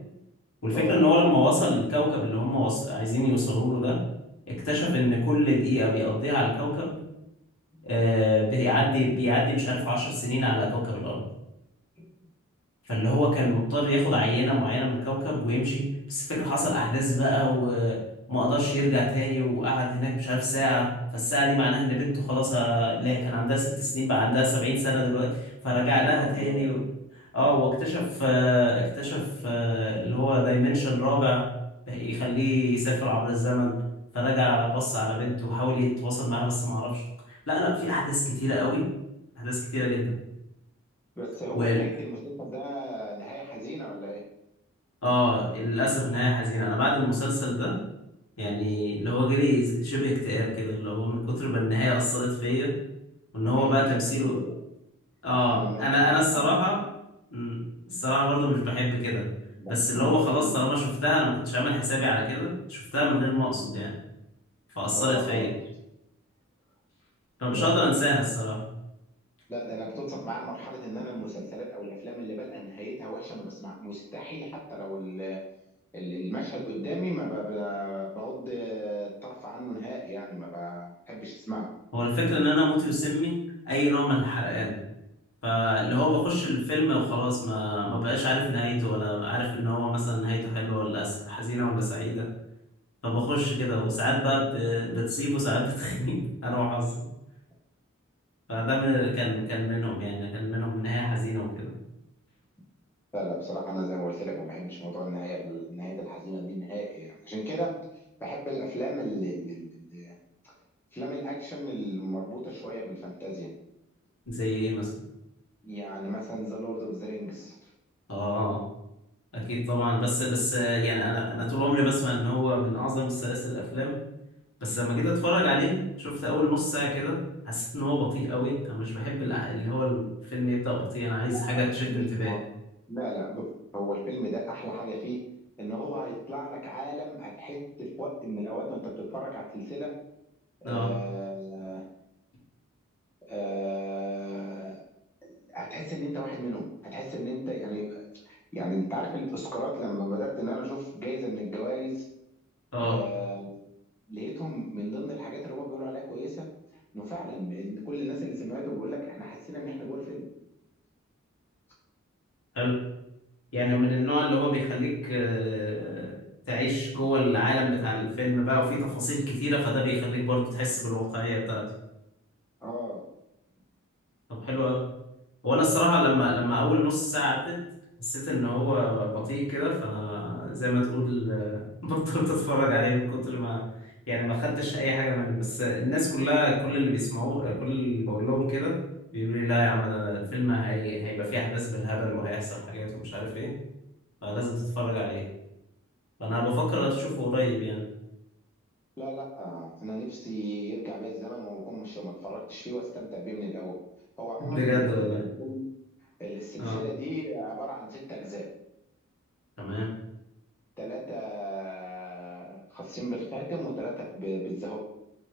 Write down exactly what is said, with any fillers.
والفكرة ان هو لما وصل للكوكب اللي هم وص... عايزين يوصلوا له ده، اكتشف ان كل دقيقة بيقضيها على الكوكب آه بيعدي بيعدي مش عارف عشر سنين على كوكب الأرض. فاللي هو كان مضطر ياخد عينة معينة من الكوكب ويمشي، بس الفكرة حصل أحداث بقى وما قدرش يرجع تاني، وقعد هناك مش عارف ساعة، فالساعة دي معناها إن بنته خلاص آه، اللي هي كان عندها ست سنين بقى عندها سبعين سنة دلوقتي، فرجع لها تاني و... اه واكتشف آه اكتشف آه اللي هو دايمنشن رابع يخليه يسافر عبر الزمن، فرجع بص على بنته وحاول يتواصل معاها بس ما عرفش. لا لا، في أحداث كتيرة قوي، أحداث كتيرة جدا. بس هو نهاية المسلسل ده نهاية حزينة ولا ايه؟ اه للاسف نهايه حزينه. انا بعد المسلسل ده يعني اللي هو جالي شبه اكتئاب كده، اللي هو من كتر ما النهايه اثرت فيا، وان هو بقى تمثيله. اه امم انا انا الصراحه، مم، الصراحه برضه مش بحب كده، بس اللي هو خلاص طالما شفتها، انا ما كنتش عامل حسابي على كده، شفتها من غير ما اقصد يعني، فاثرت اه اه فيا، فمش هقدر لا انساها الصراحه. لا، ده انا بتوصل معايا لمرحله ان انا المسلسلات او الافلام اللي بلقى نهايتها وحشه ما بسمع، مستحيل حتى لو ال- ال- المشهد قدامي ما ب- ب- بغض الطرف عنه نهائي، يعني ما بحبش اسمعه. هو الفكره ان انا موتي وسمي اي نوع من الحرقان، فاللي هو بخش الفيلم وخلاص، ما ما بقاش عارف نهايته، ولا عارف ان هو مثلا نهايته حلوه ولا أس- حزينه ولا سعيده، فبخش كده، وساعات بقى ب- بتسيب وساعات بتخيب اروح اصلا. فده من كان كان منهم يعني، كان منهم نهايه حزينه وكده. لا لا، بصراحه انا زي ما قلت لك ما بحبش موضوع النهايه النهايات الحزينه دي نهائي، يعني عشان كده بحب الافلام اللي اللي- اللي- افلام الاكشن المربوطه شويه بالفانتازيا. زي ايه مثلا؟ يعني مثلا ذا لورد اوف ذا رينجز. اه اكيد طبعا، بس بس يعني انا انا طول عمري بسمع ان هو من اعظم السلاسل الافلام، بس لما جيت اتفرج عليه شفت اول نص ساعه كده، حسيت ان هو بطيء قوي. انا مش بحب الع- اللي هو الفيلم يبدا بطيء، انا عايز حاجه تشد بص انتباهي. هو لا لا بص، هو الفيلم ده احلى حاجه فيه ان هو هيطلع لك عالم، هتحس في وقت من الاوقات وانت بتتفرج على السلسله. اه آه آه هتحس ان انت واحد منهم، هتحس ان انت يعني، يعني انت عارف الاوسكارات لما بدات ان انا اشوف جايزه من الجوائز، اه آه لقيتهم من ضمن الحاجات اللي هم بيقولوا عليها كويسه انه فعلا ان كل الناس اللي سمعته بيقول لك احنا حسينا ان احنا جوه الفيلم. حلو. يعني من النوع اللي هو بيخليك آه، تعيش جوه العالم بتاع الفيلم بقى، وفيه تفاصيل كتيره، فده بيخليك برضه تحس بالواقعيه بتاعته. اه طب حلو قوي. هو انا الصراحه لما لما اول نص ساعه عدت، حسيت ان هو بطيء كده، فانا زي ما تقول آه، بطلت اتفرج عليه من كتر ما، يعني ما خدتش اي حاجه منه. بس الناس كلها، كل اللي بيسمعوه، كل اللي بقول لهم كده بيقولوا لي لا يا عم، ده الفيلم هي... هيبقى فيه احداث بالهبل، وهيحصل حاجات ومش عارف ايه، فلازم تتفرج عليه. فانا بفكر اشوفه قريب يعني. لا لا، آه انا نفسي يرجع بيا الزمن وما اكونش ما اتفرجتش فيه واستمتع بيه من الاول. هو عموما ال- بجد ال- والله. الفيلم اه السلسله دي عباره عن ست اجزاء، تمام. ثلاثه خاصين بالخاتم وثلاثه بالزهو.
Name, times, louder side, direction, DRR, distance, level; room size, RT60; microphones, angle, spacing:
voice 1, 0.6-4.0 4.5-7.0 7.8-11.2 12.9-18.0 18.3-26.8 27.3-31.5 31.9-33.7 34.1-37.0 37.3-38.8 39.4-40.2 41.5-41.8 45.0-47.7 48.4-52.7 53.3-54.4 55.2-56.8 57.3-57.6 57.9-59.2 59.7-63.9 64.8-65.5 67.4-68.7 81.9-83.4 83.7-84.8 85.4-92.2 93.0-97.0 98.5-101.7 114.3-114.9 118.1-118.6 119.3-123.9 124.6-127.2 127.4-130.0 130.3-132.3 140.6-140.9 152.7-153.0 162.5-162.8 163.5-166.1 166.5-171.6 174.4-174.8 175.4-177.5 178.0-183.6 184.1-188.7 189.1-193.5 194.2-195.2 196.2-197.8 204.4-205.2 206.6-206.8 209.6-209.9, left 1 dB, 85° left, -5 dB, 1.2 m, -26 dB
voice 2, 26.0-26.7 41.2-44.3 53.4-54.5 55.5-56.7 59.6-60.6 63.6-63.8 65.0-65.5 67.5-68.2 69.5-75.4 75.9-81.7 103.1-107.8 108.2-110.2 110.4-110.5 110.9-113.5 115.6-117.7 131.3-132.4 132.9-135.3 135.6-140.0 140.6-141.9 143.2-144.8 145.2-152.1 152.8-153.6 154.1-156.5 156.9-160.3 172.6-173.1 190.0-190.2 199.0-203.8 204.2-205.7 206.2-208.5 210.8-214.8, equal, 10° left, -4 dB, 0.6 m, -35 dB
2.9 x 2.6 x 3.0 m, 0.85 s
head